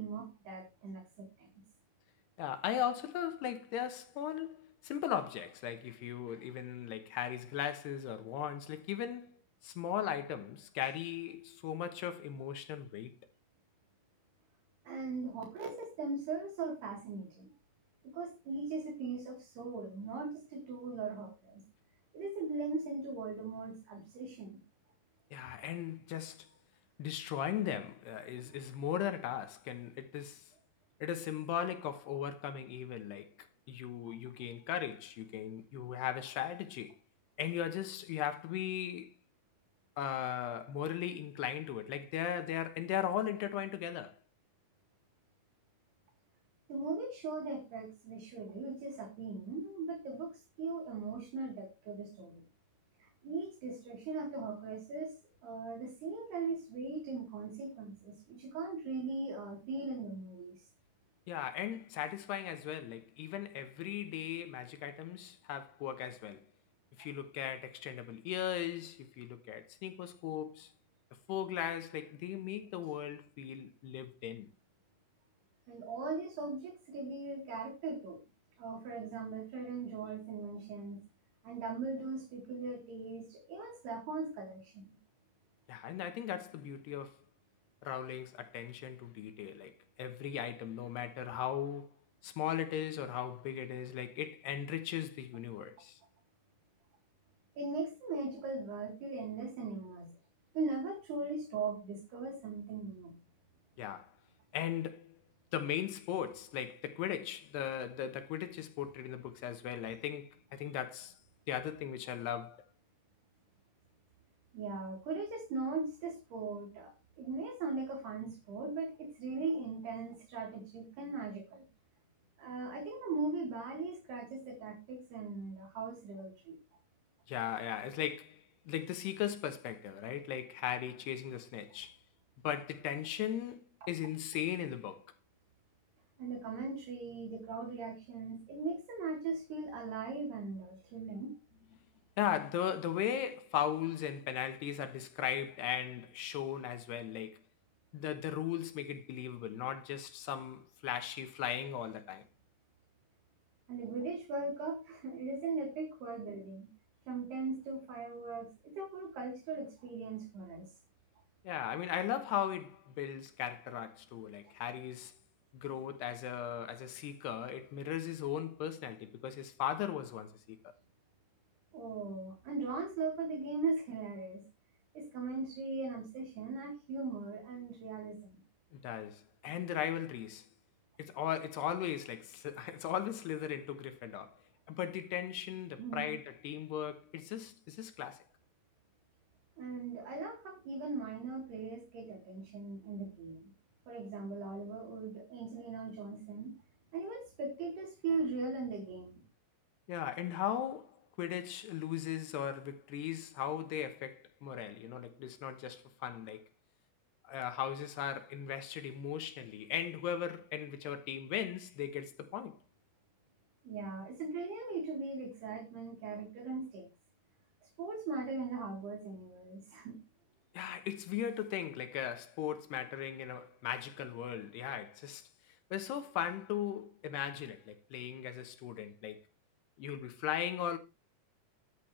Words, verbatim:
of depth and acceptance. Yeah, I also love like they are small, simple objects. Like if you even like Harry's glasses or wands, like even small items carry so much of emotional weight. And operas themselves are fascinating because each is a piece of soul, not just a tool or hopeless. It is a glimpse into Voldemort's obsession. Yeah, and just destroying them uh, is is more than a task, and it is it is symbolic of overcoming evil. Like you you gain courage, you gain you have a strategy, and you're just you have to be uh morally inclined to it. Like they're they're and they're all intertwined together. The movie showed the effects visually, which is appealing, but the books give emotional depth to the story. Each destruction of the Horcruxes, uh, the scene carries weight and consequences, which you can't really uh, feel in the movies. Yeah, and satisfying as well. Like even everyday magic items have quirk as well. If you look at extendable ears, if you look at sneakoscopes, the faux glass, like they make the world feel lived in. And all these objects reveal character too. Uh, for example, Fred and George's inventions, and Dumbledore's peculiar taste, even Slughorn's collection. Yeah, and I think that's the beauty of Rowling's attention to detail. Like every item, no matter how small it is or how big it is, like it enriches the universe. It makes the magical world feel endless and immersive. You never truly stop to discover something new. Yeah, and the main sports like the Quidditch, the, the the Quidditch is portrayed in the books as well. I think I think that's the other thing which I loved. Yeah, Quidditch is not just a sport. It may sound like a fun sport, but it's really intense, strategic, and magical. Uh, I think the movie barely scratches the tactics and house rivalry. Yeah, yeah, it's like like the Seeker's perspective, right? Like Harry chasing the snitch, but the tension is insane in the book. And the commentary, the crowd reactions, it makes the matches feel alive and uh, thrilling. Yeah, the the way fouls and penalties are described and shown as well, like the the rules make it believable, not just some flashy flying all the time. And the British World Cup, it is an epic world building. From tents to fireworks, it's a full cultural experience for us. Yeah, I mean, I love how it builds character arcs too. Like Harry's growth as a as a seeker, it mirrors his own personality because his father was once a seeker. Oh, and Ron's love for the game is hilarious. His commentary and obsession add humor and realism. It does, and the rivalries. It's all. It's always like Sly- it's always Slytherin to Gryffindor. But the tension, the pride, the teamwork, it's just it's just classic. And I love how even minor players get attention in the game. For example, Oliver Wood, Angelina Johnson, and even spectators feel real in the game. Yeah, and how Quidditch loses or victories, how they affect morale. You know, like it's not just for fun. Like uh, houses are invested emotionally, and whoever and whichever team wins, they gets the point. Yeah, it's a brilliant way to weave excitement, character, and stakes. Sports matter in the Hogwarts universe. Yeah, it's weird to think like a sports mattering in a magical world. Yeah, it's just it's so fun to imagine it, like playing as a student. Like you'll be flying all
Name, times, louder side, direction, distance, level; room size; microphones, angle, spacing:
voice 1, 0.0-1.5 14.9-17.5 18.0-21.6 22.1-24.6 28.4-28.5 46.7-52.4 53.2-55.1 55.4-60.6 75.7-78.2 78.6-81.0 81.4-85.0 97.6-100.1 100.5-103.2 114.5-121.7 122.4-126.6 136.2-141.3 153.7-156.7 157.1-160.7 171.7-174.4 175.0-178.4 185.8-186.2 189.6-193.5 193.9-196.5 196.9-199.2 213.6-216.9 217.8-220.0, right 3 dB, 65° right, 5.7 m, -39 dB
voice 2, 2.4-9.4 9.6-13.2 25.3-26.5 27.0-30.5 31.0-33.3 33.7-37.0 37.4-39.1 40.0-44.2 61.3-66.4 67.0-70.7 71.3-74.5 85.7-87.2 87.8-91.9 92.2-96.0 103.8-104.1 104.5-105.1 105.5-111.2 111.5-112.6 127.3-132.0 132.4-135.1 142.2-147.4 147.9-152.2 161.4-165.1 165.5-170.6 178.7-180.5 181.0-184.4 184.7-188.2 199.9-206.4 207.2-212.6 220.5-225.3 225.7-229.2 229.8-230.8, left 10 dB, 75° left, 3.1 m, -38 dB
13.5 x 10.5 x 3.3 m
omnidirectional pair, 4.9 m